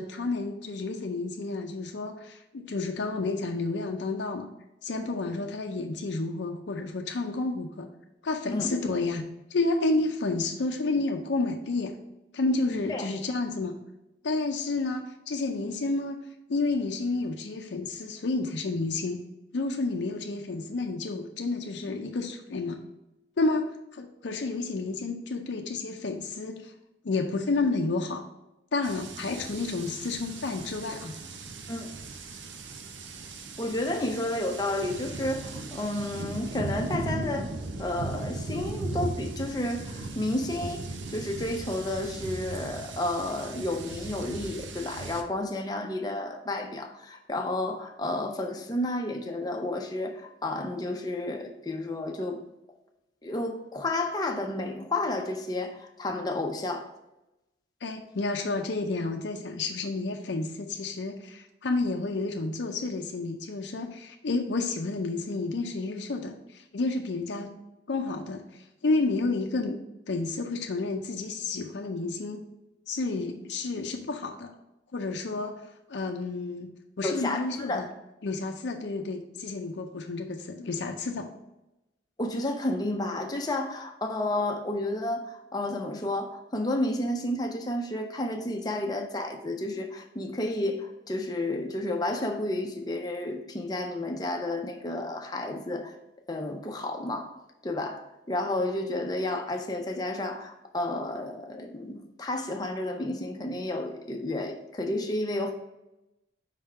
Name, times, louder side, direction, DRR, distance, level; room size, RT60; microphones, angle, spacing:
voice 1, 0.0-4.5 4.8-7.9 8.2-9.2 9.5-11.9 12.3-13.7 14.2-16.2 16.5-19.2 19.5-22.8 23.4-26.7 27.0-28.3 28.7-31.2 57.8-67.5 67.9-72.4 72.9-74.5 74.9-75.6 75.9-77.9 78.2-81.3, left 3 dB, 70° left, 3 dB, 0.5 m, -30 dB
sound 1, 28.8-45.2, right 2 dB, 80° right, 0.6 m, -37 dB
voice 2, 33.6-37.5 37.8-40.8 41.1-52.4 53.2-56.9 77.0-77.9 82.2-95.9 96.3-97.4 97.6-105.5, left 1 dB, 20° left, 3 dB, 0.6 m, -31 dB
4.9 x 3.6 x 5.4 m, 0.93 s
head